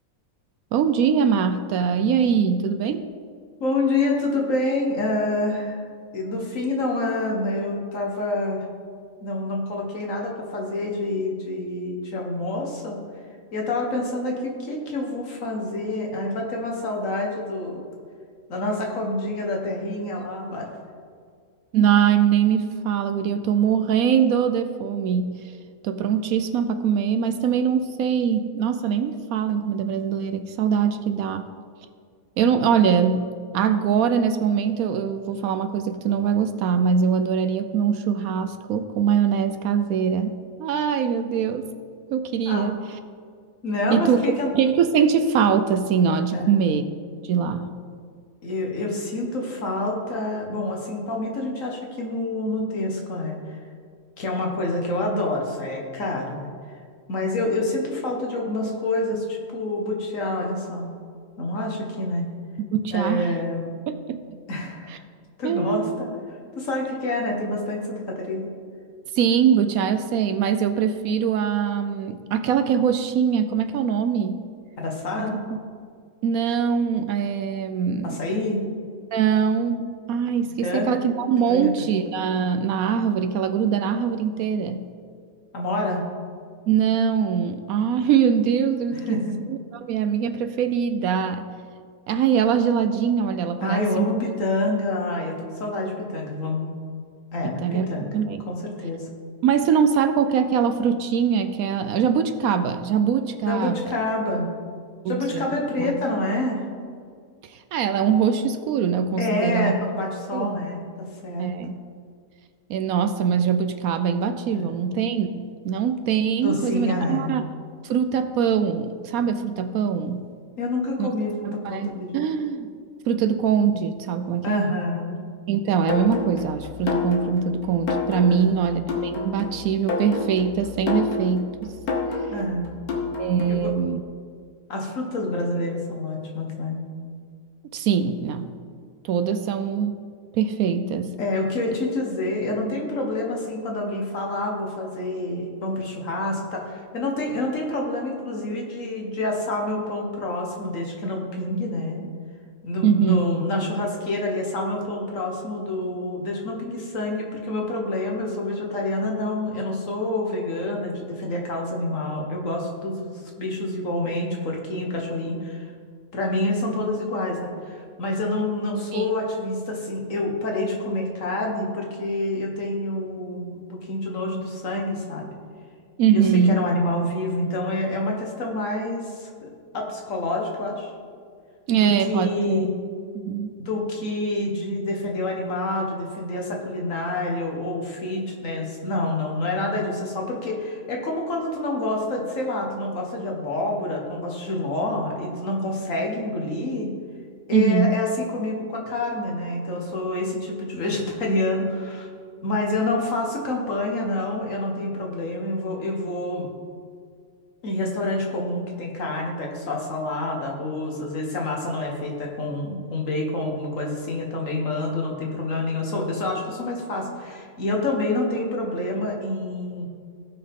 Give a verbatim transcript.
Bom dia, Marta. E aí, tudo bem? Bom dia, tudo bem? Ah, e no fim, não, ah, né, eu tava, não, não coloquei nada para fazer de, de, de almoço e eu tava pensando aqui o que que eu vou fazer. Aí bateu uma saudade do, da nossa comidinha da terrinha lá, Bárbara. Ai, nem me fala, guria. Eu tô morrendo de fome. Tô prontíssima pra comer, mas também não sei. Nossa, nem me fala em comida brasileira. Que saudade que dá. Eu não, olha, agora, nesse momento, eu, eu vou falar uma coisa que tu não vai gostar, mas eu adoraria comer um churrasco com maionese caseira. Ai, meu Deus. Eu queria. Ah, E não, tu, mas o que que o eu, que que tu sente falta, assim, ó, de é, comer de lá? eu, eu sinto falta. Bom, assim, palmito a gente acha aqui no, no Tesco, né? Que é uma coisa que eu adoro, só é caro, né? Mas eu, eu sinto falta de algumas coisas, tipo butiá, olha só. Não acho aqui, né? Butiá. É, tu gosta? Tu sabe o que que é, né? Tem bastante em Santa Catarina. Sim, butiá eu sei, mas eu prefiro a aquela que é roxinha, como é que é o nome? Araçá? Aquela- Não, é... Açaí? não. Ai, esqueci aquela Cana? que dá um Canga? monte na, na árvore, que ela gruda na árvore inteira. Amora? Não. Ai, meu Deus, eu esqueci o nome, é a minha preferida. Ai, ela geladinha, olha, ela Ai, eu parece amo um pitanga. Ai, eu tô com saudade de pitanga. Vamos. É, pitanga é bom pitanga, com também. certeza. Mas tu não sabe qual que é aquela frutinha que é jabuticaba, jabuticaba. Jabuticaba. Putz, Jabuticaba é preta, jabuticaba. não é? Ah, ela é um roxo escuro, né? Eu considero ela É, um quando roxo bate sol, escuro. né? Tá certo. É. E, nossa, mas jabuticaba é imbatível. Não tem, não tem coisa melhor. Docinha, né? Ah, fruta-pão. Sabe a fruta-pão? Eu nunca Não sei comi se sabe fruta qual pão, tu é. acredita? Fruta do conde, sabe como é que é? Aham. Então, é a mesma coisa, eu acho. Fruta-pão, fruta do conde. Pra mim, olha, é bem imbatível, perfeita, sem defeitos. Aham. Eu go- As frutas brasileiras são ótimas, né? Sim, não. Todas são perfeitas. É, o que eu ia te dizer, eu não tenho problema assim quando alguém fala, ah, vou fazer pão para churrasco, tá? Eu não tenho, eu não tenho problema, inclusive, de, de assar o meu pão próximo, desde que não pingue, né? No, no- na Uhum. churrasqueira ali, assar o meu pão próximo do. Desde que não pingue sangue, porque o meu problema, eu sou vegetariana, não, eu não sou vegana de defender a causa animal. Eu gosto dos bichos igualmente, porquinho, cachorrinho. Para mim, eles são todos iguais, né? Mas eu não, não sou Sim. ativista assim. Eu parei de comer carne porque eu tenho um pouquinho de nojo do sangue, sabe? E eu sei que era um Uhum. animal vivo, então é, é uma questão mais a psicológica, eu acho, do É, pode ser. que Uhum. do que de defender o animal, de defender essa culinária ou, ou fitness. Não, não, não é nada disso. É só porque é como quando tu não gosta de, sei lá, tu não gosta de abóbora, tu não gosta de ló e tu não consegue engolir. É, é Uhum. assim comigo com a carne, né? Então eu sou esse tipo de vegetariano, mas eu não faço campanha, não, eu não tenho problema, eu vou, eu vou em restaurante comum que tem carne, pego só a salada, arroz, às vezes se a massa não é feita com, com bacon, alguma coisa assim, eu também mando, não tem problema nenhum. Eu só, eu só acho que eu sou mais fácil. E eu também não tenho problema em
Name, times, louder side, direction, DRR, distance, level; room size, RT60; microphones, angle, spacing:
voice 1, 0.7-3.1 21.7-25.4 25.8-31.5 32.4-40.3 40.6-41.7 42.1-42.8 43.9-44.2 44.5-46.8 47.2-47.8 62.7-63.3 63.9-64.2 65.4-65.9 69.1-74.4 75.2-75.3 76.2-78.2 79.1-84.9 86.7-91.5 92.1-94.1 97.4-98.4 99.4-103.8 105.0-105.5 105.8-106.0 107.5-109.7 110.3-110.7 111.4-111.7 112.7-117.4 117.8-120.3 121.0-121.1 121.4-122.7 123.1-124.6 125.5-131.7 133.2-134.0 137.7-138.5 139.0-140.0 140.4-141.2 152.8-153.2 168.9-169.1 176.0-176.6 181.7-182.7 183.1-183.5 197.5-197.9, right 7 dB, 80° right, 10 dB, 1.0 m, -22 dB
voice 2, 3.6-5.8 6.1-8.6 9.2-13.0 13.5-17.8 18.5-20.7 42.5-42.7 43.6-44.5 46.3-46.7 48.4-53.6 54.2-56.5 57.1-60.9 61.4-62.3 62.9-63.7 64.5-64.9 65.4-66.1 66.6-68.4 74.8-75.4 78.0-78.6 80.6-81.1 81.5-82.0 85.5-86.0 88.9-89.3 93.6-96.7 97.3-98.1 98.5-99.0 103.5-104.5 105.1-106.7 109.2-111.5 114.5-114.7 116.4-117.3 120.6-122.2 124.4-125.2 128.3-128.7 132.3-132.8 133.4-133.7 134.7-136.9 141.2-152.0 152.6-165.7 166.1-175.3 176.1-179.3 179.7-180.9 181.7-182.7 183.6-196.9 197.5-202.1 202.4-206.5 207.6-219.9, left 2 dB, 60° left, 0 dB, 1.9 m, -27 dB
sound 1, 125.9-133.7, left 3 dB, 80° left, 1.7 m, -28 dB
17.5 x 5.9 x 3.7 m, 2.1 s
omnidirectional pair, 1.5 m